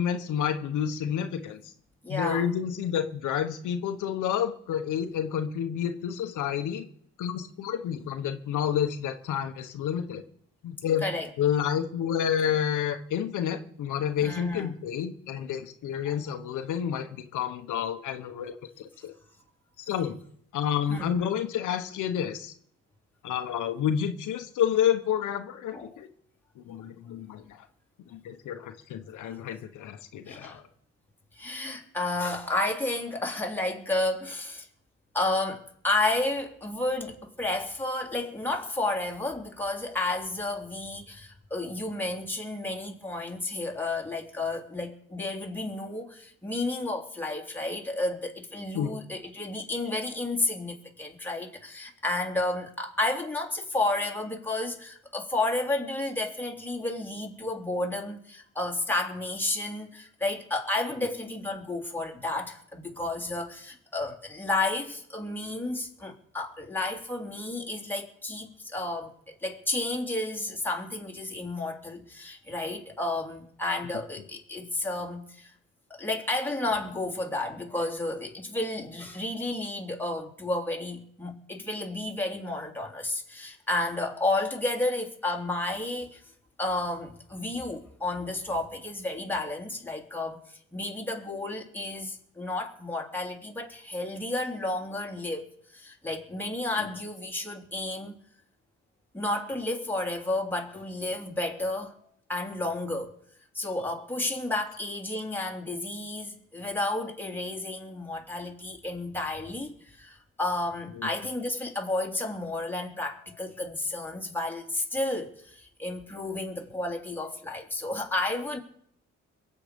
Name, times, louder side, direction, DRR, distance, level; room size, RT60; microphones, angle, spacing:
voice 1, 0.0-1.7 2.1-6.8 7.2-10.2 10.6-11.0 11.4-19.1 19.8-20.2 20.5-22.5 23.2-26.1 26.6-27.7 28.1-30.6 48.7-49.0 110.9-111.1, left 9 dB, 80° left, 6 dB, 1.2 m, -29 dB
voice 2, 2.0-2.4 11.0-11.3 14.2-14.7 16.0-16.2 20.9-21.3 25.7-25.9 29.2-29.4 30.3-30.6 31.3-34.7 35.1-75.5 75.9-86.2 86.6-98.1 99.1-101.9 102.3-103.1 103.5-118.6, left 2 dB, 5° left, 0 dB, 3.3 m, -32 dB
23.0 x 8.3 x 5.3 m, 0.66 s
cardioid pair, 90°, 30 cm